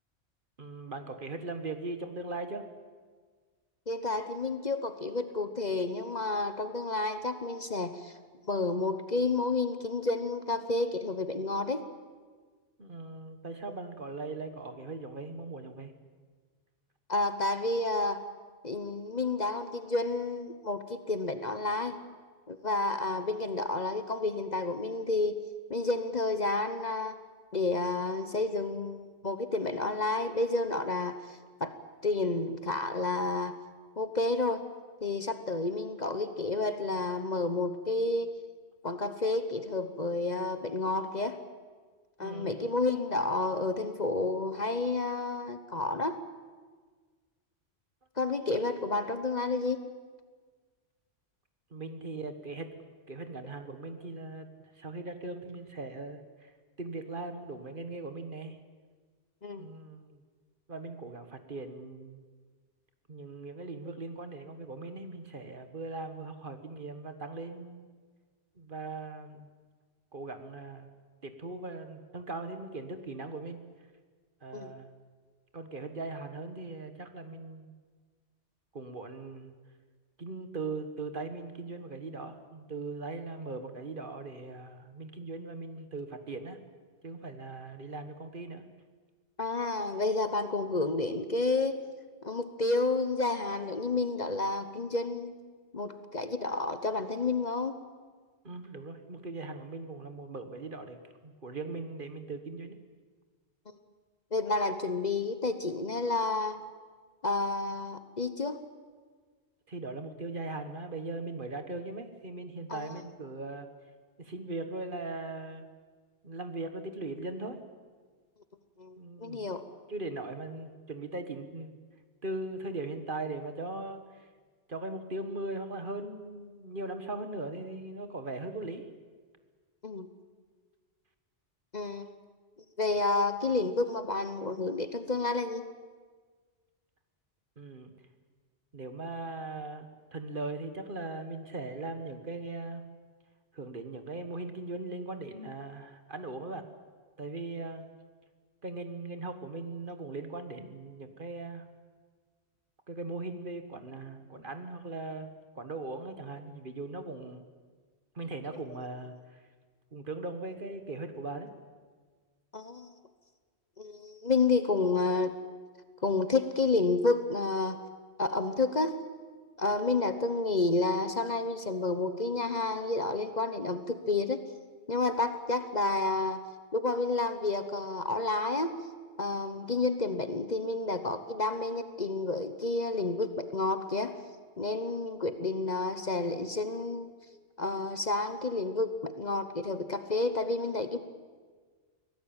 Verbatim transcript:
Ừm, bạn có kế hoạch làm việc gì trong tương lai chứ? Hiện tại thì mình chưa có kế hoạch cụ thể, nhưng mà trong tương lai chắc mình sẽ mở một cái mô hình kinh doanh cà phê kết hợp với bánh ngọt đấy. Ừm, tại sao bạn có lại lại có kế hoạch giống vậy, mong muốn giống vậy? À, tại vì à, ý- mình đang kinh doanh một cái tiệm bánh online, và à, bên cạnh đó là cái công việc hiện tại của mình thì mình dành thời gian à, để à, xây dựng một cái tiệm bánh online. Bây giờ nó đã phát triển khá là ok rồi, thì sắp tới mình có cái kế hoạch là mở một cái quán cà phê kết hợp với à, bánh ngọt kia. À, mấy cái mô Ừm, hình đó ở thành phố hay à, có đó. Còn cái kế hoạch của bạn trong tương lai là gì? mình thì ờ, kế hoạch kế hoạch ngắn hạn của mình thì là sau khi ra trường thì mình sẽ ờ, tìm việc làm đúng với ngành nghề của mình nè. Ừ. Ừm, và mình cố gắng phát triển những những cái lĩnh vực liên quan đến công việc của mình ấy, mình sẽ vừa làm vừa học hỏi kinh nghiệm và tăng lên, và cố gắng à, tiếp thu và nâng cao thêm kiến thức kỹ năng của mình. Ừ. à, Còn kế hoạch dài hạn hơn thì chắc là mình cũng muốn kinh từ từ tay mình kinh doanh một cái gì đó, từ tay là mở một cái gì đó để à, mình kinh doanh và mình tự phát triển á, chứ không phải là đi làm cho công ty nữa. À, vậy là bạn cũng hướng đến cái mục tiêu dài hạn giống như mình, đó là kinh doanh một cái gì đó cho bản thân mình, không? Ừ, đúng rồi, mục tiêu dài hạn của mình cũng là một mở một cái gì đó để của riêng mình để mình tự kinh doanh ấy. Ừ. Vậy bạn đã chuẩn bị cái tài chính hay là à, đi trước? Thì đó là mục tiêu dài hạn, mà bây giờ mình mới ra trường chứ mấy, thì mình hiện tại mình À, cứ à, xin việc rồi là làm việc rồi tích lũy dần thôi. ừ, Ừ, mình hiểu. chứ để nói mà chuẩn bị tài chính từ thời điểm hiện tại để mà cho cho cái mục tiêu mười hoặc là hơn nhiều năm sau hơn nữa thì, thì nó có vẻ hơi vô lý. Ừ. Ừ. Về à, cái lĩnh vực mà bạn muốn hướng đến trong tương lai là gì? Ừ. Nếu mà thuận lợi thì chắc là mình sẽ làm những cái à, hướng đến những cái mô hình kinh doanh liên quan đến à, ăn uống các bạn. Tại vì à, cái ngành ngành học của mình nó cũng liên quan đến những cái à, cái cái mô hình về quán à, quán ăn hoặc là quán đồ uống ấy chẳng hạn, ví dụ nó cũng mình thấy nó cũng à, cũng tương đồng với cái kế hoạch của bà đấy. Ờ, ừ, mình thì cũng à, cũng thích cái lĩnh vực à, à, ẩm thực á. À, mình đã từng nghĩ là sau này mình sẽ mở một cái nhà hàng gì đó liên quan đến ẩm thực Việt ấy, nhưng mà chắc chắc là à, lúc mà mình làm việc uh, online á, à, kinh doanh tiệm bánh, thì mình đã có cái đam mê nhất định với cái lĩnh vực bánh ngọt kia, nên mình quyết định à, sẽ lấy xin à, sang cái lĩnh vực bánh ngọt kết hợp với cà phê. Tại vì mình thấy cái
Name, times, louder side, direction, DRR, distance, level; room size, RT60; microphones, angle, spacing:
voice 1, 0.6-2.7 12.8-15.9 42.2-42.6 51.7-52.7 53.1-54.5 54.8-56.5 56.8-58.6 59.5-60.2 60.7-62.2 63.1-67.9 68.6-69.5 70.1-70.9 71.2-73.6 74.4-74.9 75.5-77.7 78.7-79.5 80.2-86.6 87.0-88.6 98.4-101.0 101.2-102.8 109.7-113.7 114.2-115.7 116.2-117.6 119.0-119.4 119.9-121.7 122.2-124.3 124.7-128.9 137.6-137.9 138.7-142.8 143.5-146.7 147.2-147.9 148.6-151.7 152.9-155.3 155.6-157.4 158.2-159.4 159.9-161.5, right 2 dB, 45° right, 8 dB, 1.7 m, -39 dB
voice 2, 3.9-8.1 8.5-11.8 17.1-18.2 18.6-22.0 22.5-25.4 25.7-27.2 27.5-31.7 32.0-33.5 34.0-34.6 35.0-38.3 38.8-41.4 42.2-46.2 48.2-49.8 59.4-59.7 74.5-74.7 89.4-91.8 92.2-95.3 95.7-97.7 103.7-103.8 104.3-106.6 107.2-108.6 112.7-113.0 118.8-119.6 129.8-130.1 131.7-132.1 132.8-135.6 162.5-162.9 163.8-165.3 166.0-167.8 168.2-169.0 169.6-174.4 174.9-176.4 176.7-178.8 179.2-184.2 184.6-187.1 187.6-191.0, left 3 dB, 40° left, 10 dB, 1.2 m, -30 dB
24.0 x 17.5 x 9.0 m, 1.5 s
omnidirectional pair, 1.2 m